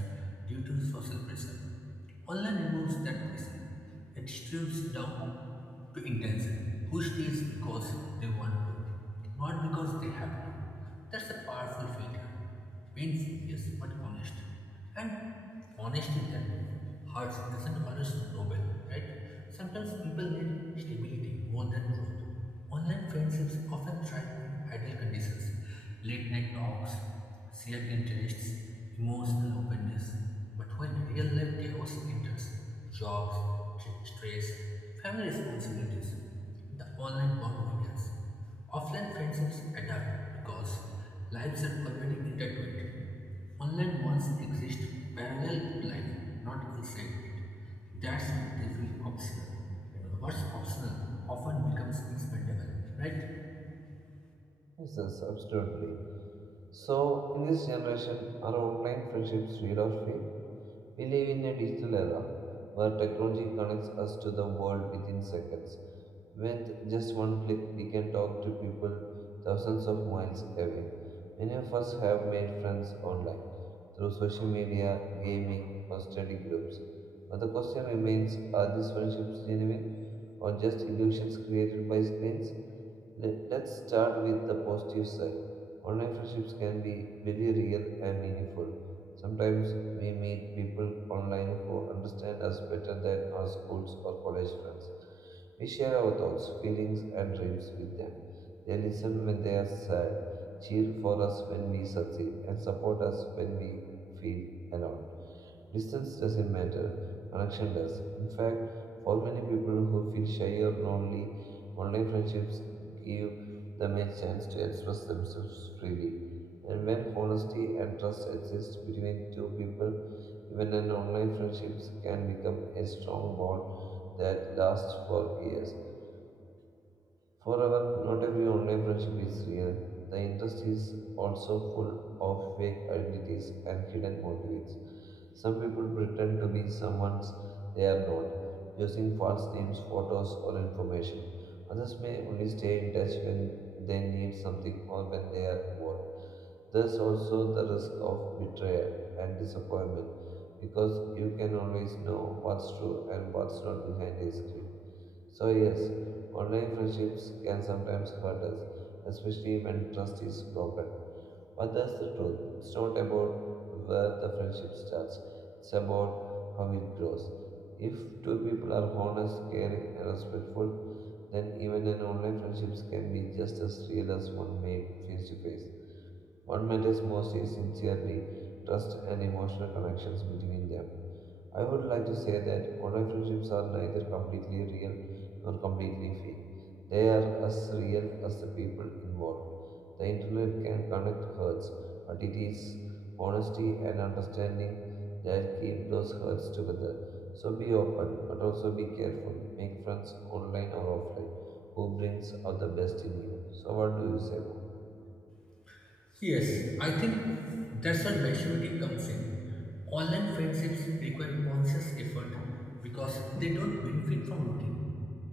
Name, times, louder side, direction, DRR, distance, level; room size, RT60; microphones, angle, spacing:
voice 1, 0.0-1.6 2.2-42.9 43.6-44.9 45.1-46.1 46.4-47.2 47.9-49.5 49.9-52.7 53.0-53.3 205.7-209.6 209.9-214.7, equal, 15° left, -1 dB, 0.9 m, -35 dB
voice 2, 54.8-56.0 56.7-60.3 61.0-62.3 62.7-65.8 66.3-69.1 69.4-70.9 71.4-73.5 74.0-76.7 77.3-79.9 80.4-82.5 83.2-85.4 85.8-88.7 89.2-94.9 95.2-98.2 98.7-100.2 100.6-103.8 104.2-105.1 105.4-107.1 107.3-108.7 109.0-113.4 113.8-116.2 116.6-120.0 120.5-123.7 124.2-125.7 127.4-134.8 135.0-137.3 137.7-138.3 138.8-141.3 141.7-146.0 146.7-150.1 150.6-154.7 155.3-155.9 156.3-158.6 159.0-161.0 161.6-163.4 163.7-165.2 165.6-166.3 166.6-167.3 167.8-170.8 171.3-175.7 176.5-178.3 178.7-180.9 181.5-185.0 185.4-186.4 186.9-189.5 190.0-191.7 192.1-192.7 193.2-194.8 195.2-197.0 197.4-201.3 201.8-204.6, right 5 dB, 75° right, 8 dB, 0.4 m, -33 dB
5.9 x 4.8 x 6.5 m, 2.9 s
wide cardioid pair, 135°, 6 cm